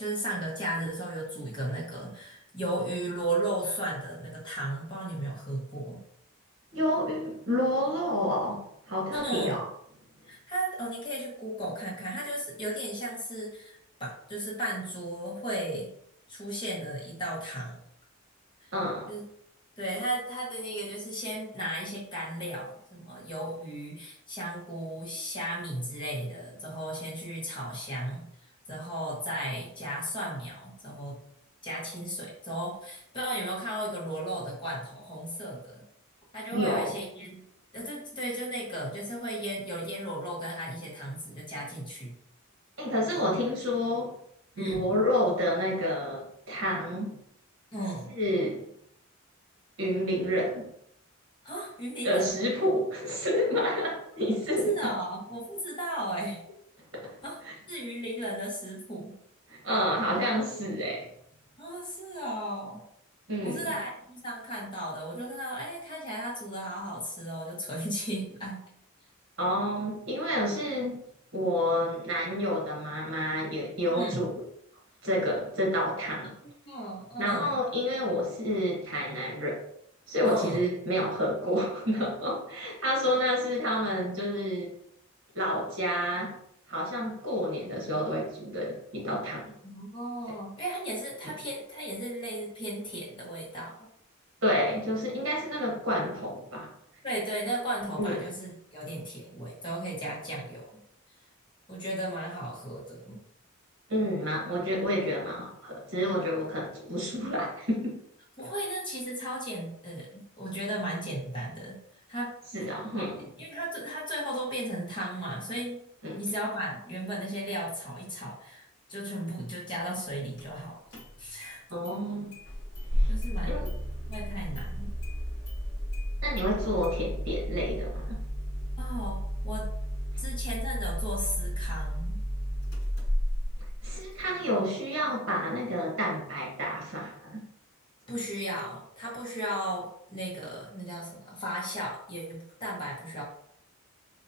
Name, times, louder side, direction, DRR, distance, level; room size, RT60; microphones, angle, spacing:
voice 1, 0.0-6.0 9.1-9.6 10.2-15.9 16.3-17.8 18.6-18.7 19.1-19.2 19.8-31.2 31.6-35.8 36.3-37.4 37.7-42.1 43.1-43.4 44.6-44.9 47.7-48.1 51.4-52.4 54.6-56.4 57.2-57.4 57.7-59.1 61.6-62.8 63.4-68.6 73.9-74.2 76.6-77.6 80.2-80.6 89.6-93.9 97.0-100.6 101.7-103.2 108.4-111.8 112.1-112.3 113.0-115.8 116.1-120.8 121.2-121.6 123.1-123.5 124.1-124.9 128.8-129.7 130.2-132.2 138.1-143.2, right 1 dB, 25° left, -5 dB, 1.1 m, -35 dB
voice 2, 6.7-9.7 18.7-19.1 36.5-36.9 42.8-44.1 44.6-47.1 48.1-48.7 49.8-50.7 52.0-54.9 56.9-57.2 57.4-57.5 59.5-61.1 63.3-63.8 69.4-71.0 71.3-74.3 75.0-76.3 77.2-79.6 80.1-84.7 85.3-86.4 86.7-89.5 94.4-96.7 98.0-98.2 103.9-108.0 108.4-108.5 112.5-113.2 116.0-116.2 121.7-122.4 122.9-123.1 123.4-123.7 126.2-128.2 130.1-130.2 133.8-137.4, equal, 70° right, -2 dB, 1.3 m, -29 dB
Engine starting, 120.4-120.5 120.9-121.5 121.8-121.9 122.3-134.2, equal, 55° left, 1.1 m, -32 dB
4.3 x 2.6 x 2.7 m, 0.73 s
head